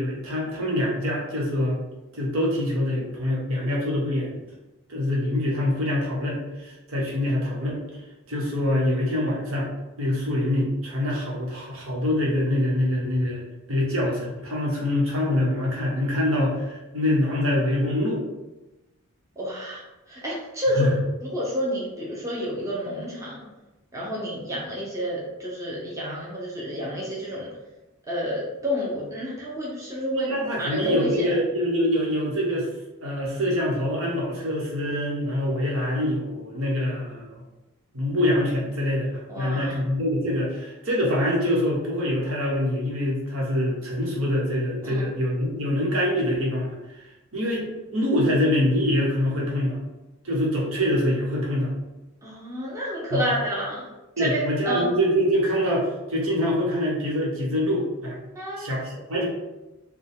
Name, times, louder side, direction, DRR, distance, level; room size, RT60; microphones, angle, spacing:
voice 1, 0.0-1.8 2.1-4.4 4.9-7.8 8.3-9.7 10.0-13.4 13.7-18.2 20.7-20.9 30.1-32.7 33.0-37.4 37.9-47.0 47.3-49.8 50.2-51.7 53.1-53.2 54.2-58.2 58.6-59.2, left 1 dB, 70° right, -4 dB, 1.3 m, -25 dB
voice 2, 19.4-19.8 20.1-20.9 21.2-23.5 23.9-27.5 28.1-31.3 39.3-39.8 44.8-45.1 52.2-53.8 54.2-54.9 58.3-58.7, equal, 15° right, -6 dB, 0.8 m, -29 dB
5.1 x 2.3 x 3.6 m, 1.0 s
head